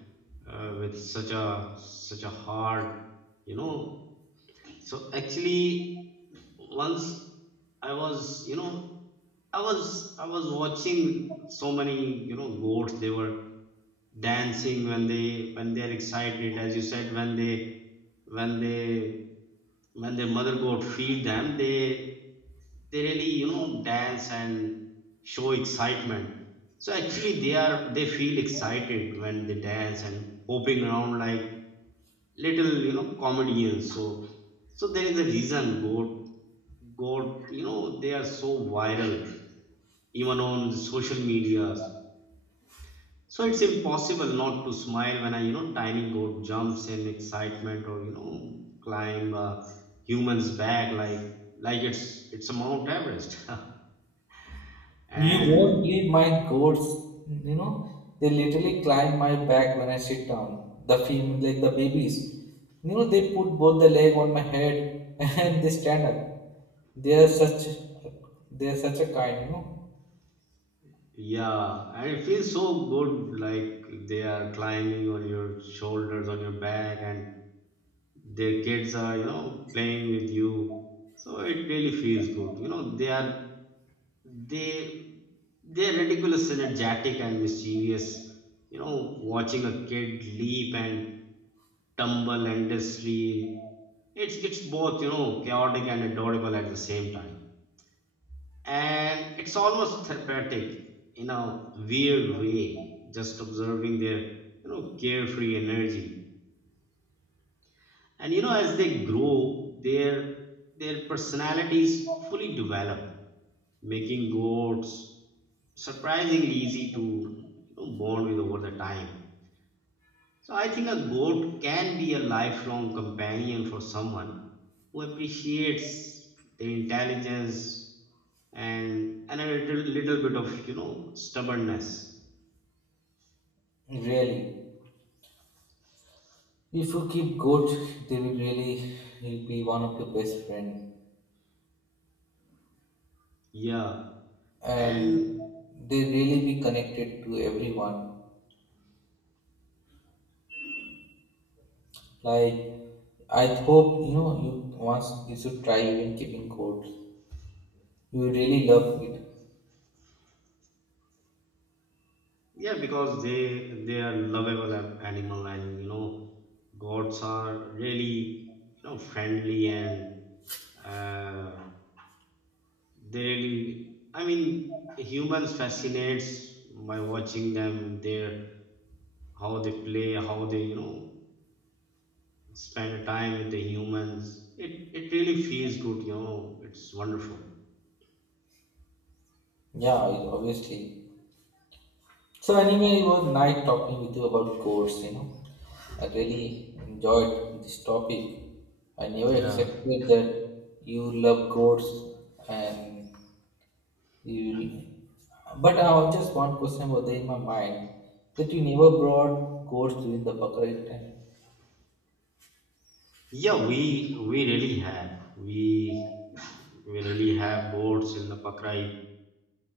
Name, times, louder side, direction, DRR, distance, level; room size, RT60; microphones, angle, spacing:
voice 1, 0.5-2.9 3.5-3.9 4.6-5.8 6.3-7.2 7.8-8.8 9.5-13.4 14.1-17.6 18.3-19.2 19.9-22.1 22.9-24.7 25.2-26.3 26.8-31.5 32.4-34.3 34.8-36.1 36.8-39.4 40.1-41.9 43.3-49.6 50.1-51.3 51.6-53.6 54.3-55.7 70.8-70.9 71.2-77.3 78.2-80.7 81.2-83.4 84.2-85.1 85.6-88.2 88.7-91.1 92.0-93.5 94.1-97.3 98.6-100.7 101.1-102.8 103.0-104.3 104.6-106.1 108.2-110.3 110.7-112.0 112.3-113.0 113.8-115.0 115.8-117.4 117.8-119.1 120.5-124.4 124.9-126.2 126.6-127.8 128.5-132.1 143.5-144.0 144.7-145.3 162.6-166.1 166.7-168.3 168.8-170.0 170.7-171.7 172.0-172.1 173.0-173.8 174.1-178.4 179.4-181.1 182.6-187.4 195.9-196.0 199.3-199.6 204.5-204.6 213.3-216.0 216.3-218.9, right 1 dB, 10° right, -4 dB, 3.5 m, -29 dB
voice 2, 55.2-56.9 57.3-57.7 58.2-60.5 60.8-62.2 62.8-64.8 65.2-66.2 67.0-67.7 68.5-69.7 80.7-80.8 82.4-82.5 93.5-93.7 133.9-134.5 136.7-140.7 144.6-145.1 145.8-148.0 150.5-150.9 152.2-152.6 153.3-156.7 158.1-159.1 169.8-169.9 170.5-170.6 170.9-171.0 189.7-190.8 192.4-195.3 195.7-197.3 197.6-198.2 199.0-200.3 200.9-202.0 202.5-203.0 204.2-204.7 205.5-207.8 208.4-209.4 209.7-211.0 215.9-216.1 217.5-217.6, right 1 dB, 15° left, -3 dB, 2.8 m, -24 dB
17.5 x 16.0 x 5.1 m, 0.93 s
head